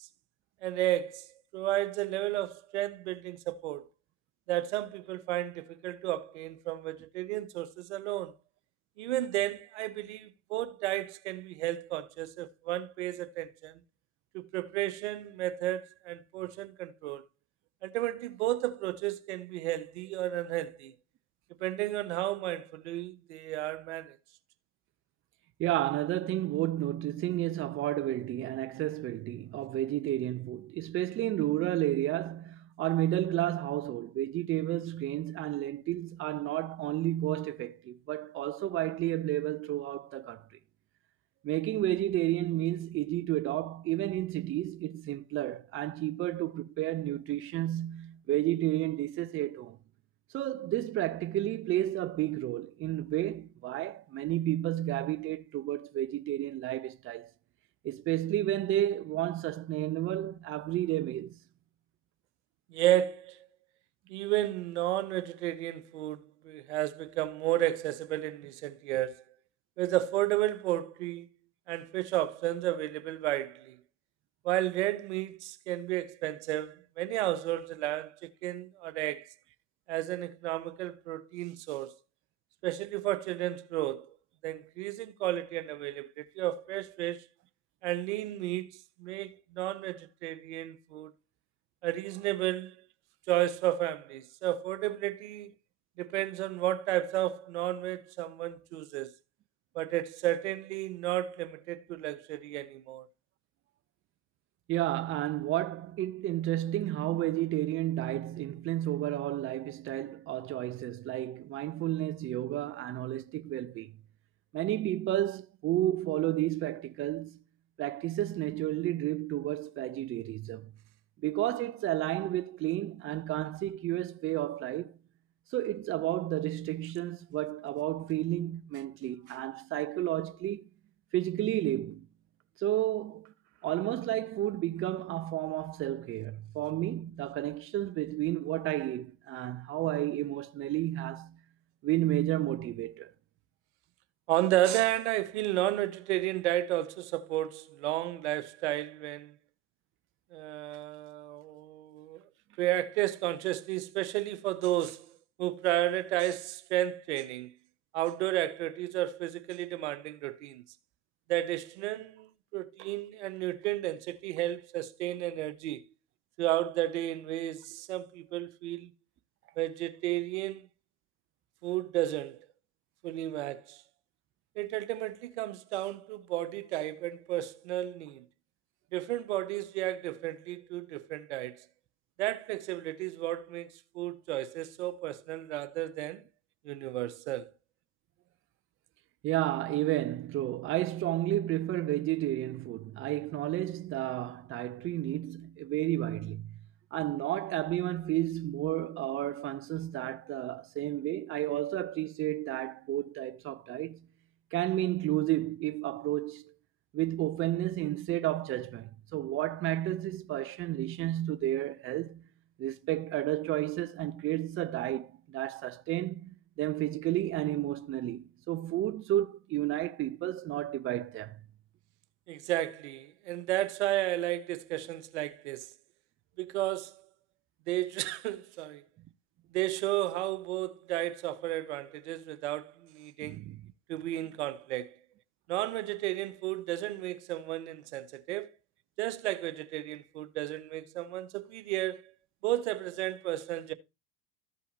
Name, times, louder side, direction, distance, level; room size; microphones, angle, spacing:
voice 1, 0.6-1.3 1.5-3.9 4.5-8.4 9.0-13.8 14.3-17.2 17.8-20.9 21.6-24.2 62.7-63.4 64.1-69.2 69.8-71.3 71.7-73.8 74.4-79.3 79.9-82.0 82.6-84.1 84.4-87.3 87.8-91.1 91.8-92.7 93.3-95.5 96.0-99.1 99.7-103.1 144.3-149.3 150.3-152.2 152.6-155.1 155.4-157.5 157.9-160.6 161.3-165.8 166.4-168.9 169.6-170.7 171.6-172.4 173.0-173.8 174.6-178.2 178.9-181.6 182.2-186.2 186.6-187.5 222.3-225.7 226.4-227.0 227.7-228.8 229.5-233.4 233.9-235.0 235.5-238.5 239.0-242.0 242.4-243.7, right 15 dB, 80° right, 1.0 m, -32 dB
voice 2, 25.6-40.5 41.4-49.8 50.3-57.3 57.8-61.4 92.1-92.3 104.7-113.9 114.5-117.4 117.8-120.7 121.2-125.0 125.5-130.7 131.1-132.1 132.6-133.3 133.6-141.4 141.8-143.1 162.8-163.0 189.2-196.5 196.9-204.1 204.5-206.5 206.9-212.2 212.6-216.3 216.6-221.4 233.2-233.6, right 14 dB, 35° right, 0.6 m, -31 dB
14.0 x 5.5 x 2.6 m
hypercardioid pair, 95°, 34 cm